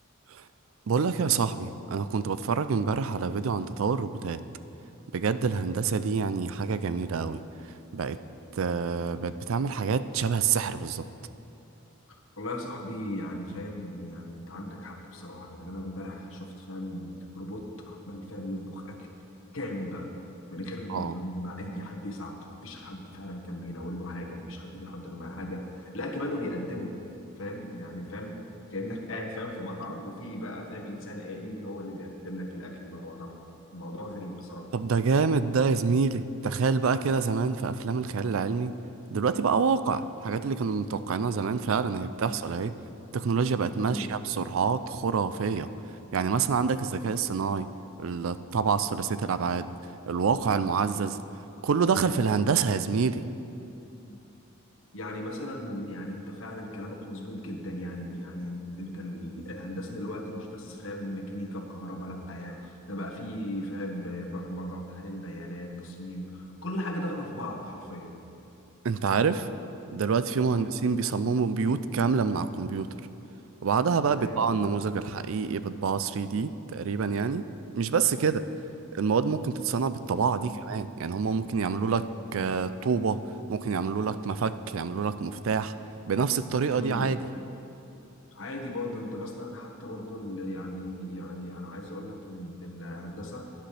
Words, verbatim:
بقولك يا صاحبي، أنا كنت بتفرج امبارح على فيديو عن تطور الروبوتات. بجد الهندسة دي يعني حاجة جميلة أوي. بقت آه، بقت بتعمل حاجات شبه السحر بالظبط. والله يا صاحبي يعني فاهم، يعني انت عندك حق بصراحة. يعني انا امبارح شفت فاهم روبوت عمال فاهم يطبخ اكل كامل بقى من غير اه ما ما اي حد يساعده. مفيش حد فعلا كان بيناول له حاجة، مفيش حد بيحضر معاه حاجة، لا كمان بيقدمه. فاهم يعني فاهم كأنك قاعد فاهم في مطعم، وفي بقى فاهم انسان آلي هو اللي بيقدم لك الاكل من ورا. الموضوع غريب بصراحة. طب ده جامد ده يا زميلي. تخيل بقى كده زمان في أفلام الخيال العلمي، دلوقتي بقى واقع. الحاجات اللي كانوا متوقعينها زمان فعلا هي بتحصل اهي. التكنولوجيا بقت ماشية بسرعات خرافية. يعني مثلا عندك الذكاء الصناعي، الطابعة الثلاثية الأبعاد، الواقع المعزز، كله دخل في الهندسة يا زميلي. يعني مثلا يعني انت فعلا كلامك مظبوط جدا. يعني يعني انت ال- الهندسه دلوقتي مش بس فاهم ميكانيكا وكهرباء، لا يعني ده بقى في فاهم برمجه، تحليل بيانات، تصميم، كل حاجه داخله في بعض حرفيا. انت عارف، دلوقتي في مهندسين بيصمموا بيوت كاملة من على الكمبيوتر، وبعدها بقى بيطبعوا النموذج الحقيقي بطباعة ثري دي تقريبا. يعني مش بس كده، المواد ممكن تتصنع بالطباعة دي كمان. يعني هما ممكن يعملوا لك آه، طوبة، ممكن يعملوا لك مفك، يعملوا لك مفتاح بنفس الطريقة دي عادي. عادي برضه. انت اصلا حتى برضه ال- يعني يعني انا عايز اقول لك ان الهندسه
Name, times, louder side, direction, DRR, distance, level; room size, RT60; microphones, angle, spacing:
voice 1, 0.9-4.4 5.1-8.2 8.5-11.1 20.9-21.1 34.7-38.7 39.1-42.7 43.1-45.7 46.1-47.7 48.0-49.7 50.1-51.2 51.6-53.3 68.8-69.5 69.9-72.9 73.6-77.5 77.7-78.5 78.9-83.2 83.5-85.7 86.1-87.2, right 5 dB, 65° right, 13 dB, 0.4 m, -27 dB
voice 2, 12.1-19.1 19.5-20.1 20.5-27.0 27.3-33.4 33.7-34.7 42.0-42.4 43.8-44.1 54.0-54.2 54.9-68.2 70.5-70.7 74.0-74.5 80.4-80.7 86.7-87.1 88.3-93.5, left 1 dB, 65° left, 1 dB, 1.4 m, -37 dB
17.0 x 10.5 x 3.4 m, 2.9 s
head